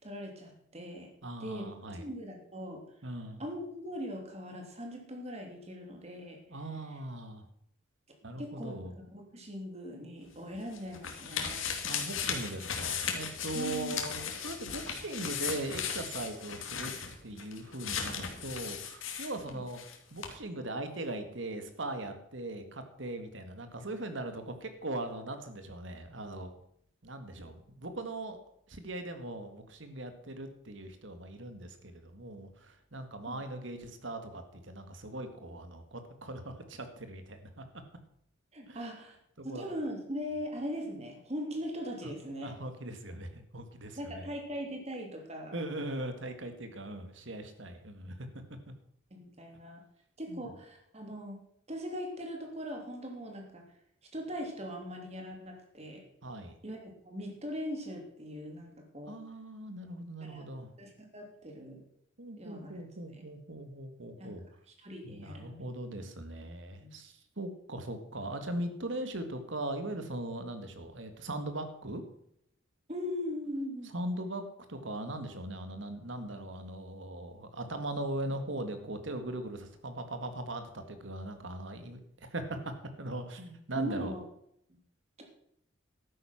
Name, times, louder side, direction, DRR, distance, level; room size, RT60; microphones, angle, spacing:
voice 1, 0.0-1.1 1.4-1.7 2.0-2.8 3.4-6.4 8.4-8.8 9.1-11.7 13.5-13.9 33.3-33.4 38.5-39.2 39.4-42.5 44.0-45.6 49.1-49.8 50.2-51.4 51.7-53.6 54.1-56.0 56.6-59.2 60.3-60.5 60.8-61.8 62.4-62.7 63.1-63.2 64.2-64.3 64.8-65.7 66.8-67.0 72.9-73.9 83.8-84.2, equal, 35° right, 2 dB, 2.9 m, -40 dB
voice 2, 1.2-2.0 3.0-3.4 6.5-7.5 8.2-8.9 11.9-16.9 17.2-19.8 20.1-26.5 27.0-28.4 28.7-37.7 38.7-38.9 39.4-39.7 42.4-44.3 45.5-48.3 50.3-50.5 56.2-56.6 59.1-60.7 62.2-64.4 65.0-72.0 73.8-74.4 74.7-82.7 83.0-84.1, right 1 dB, 70° right, 8 dB, 1.9 m, -40 dB
sound 1, 10.3-20.0 20.2-20.3, left 7 dB, 80° left, 2.3 m, -37 dB
12.0 x 9.5 x 5.9 m, 0.73 s
head